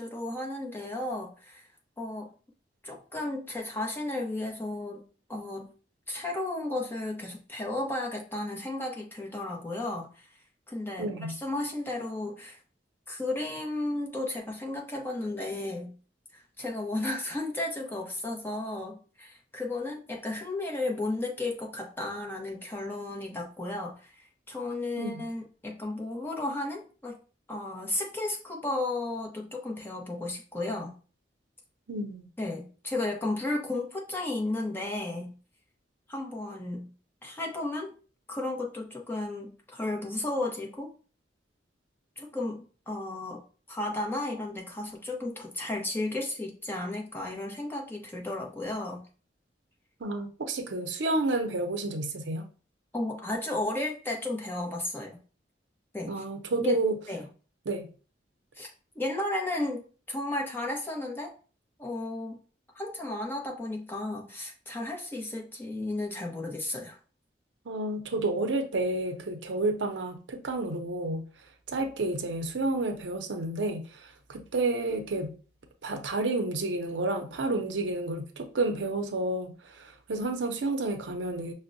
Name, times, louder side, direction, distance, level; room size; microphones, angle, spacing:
voice 1, 0.0-1.6 2.0-2.3 2.8-5.0 5.3-5.7 6.1-10.3 10.7-12.6 13.1-15.9 16.3-27.2 27.5-30.9 32.4-35.3 36.1-36.9 37.2-37.9 38.3-40.9 42.2-43.4 43.7-49.0 52.9-55.1 55.9-56.2 56.6-56.8 57.1-57.2 58.6-58.7 58.9-61.3 61.8-62.4 62.7-67.0, left 2 dB, 10° left, 0.8 m, -34 dB
voice 2, 11.0-11.4 25.0-25.2 31.9-32.2 50.0-52.4 56.1-57.0 57.7-57.9 67.7-71.2 71.7-75.3 75.8-81.5, right 2 dB, 85° right, 0.6 m, -30 dB
5.8 x 2.1 x 2.6 m
head